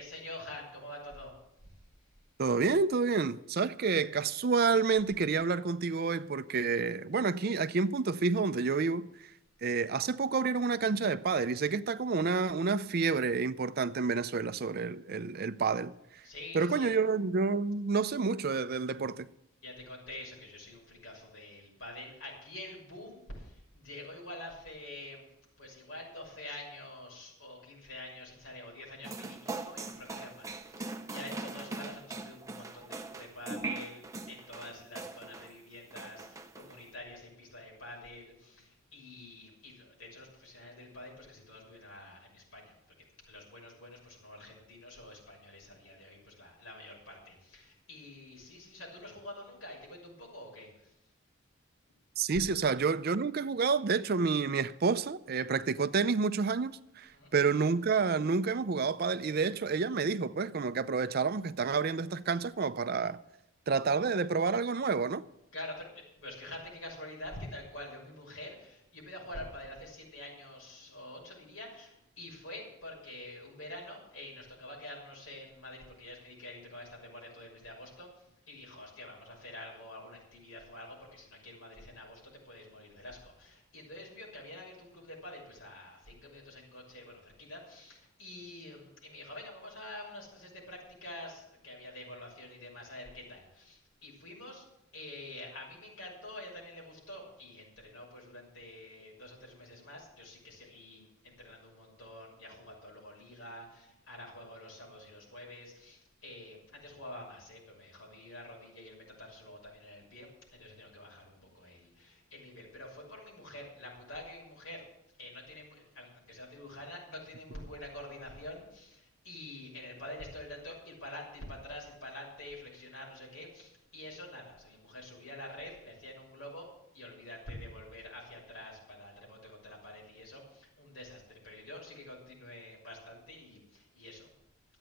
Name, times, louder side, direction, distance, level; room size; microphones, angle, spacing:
voice 1, 0.0-1.3 16.2-16.9 19.6-25.2 25.6-34.0 34.3-42.7 43.2-50.9 57.1-57.3 65.5-94.6 94.9-114.8 115.2-126.7 126.9-134.3, left 1 dB, 75° left, 6.4 m, -47 dB
voice 2, 2.4-9.1 9.6-16.2 16.5-19.3 52.2-63.2 63.7-65.2, right 4 dB, 50° right, 0.5 m, -29 dB
sound 1, 29.0-35.6 35.9-36.9, right 3 dB, 15° right, 0.7 m, -41 dB
13.0 x 8.8 x 8.0 m
head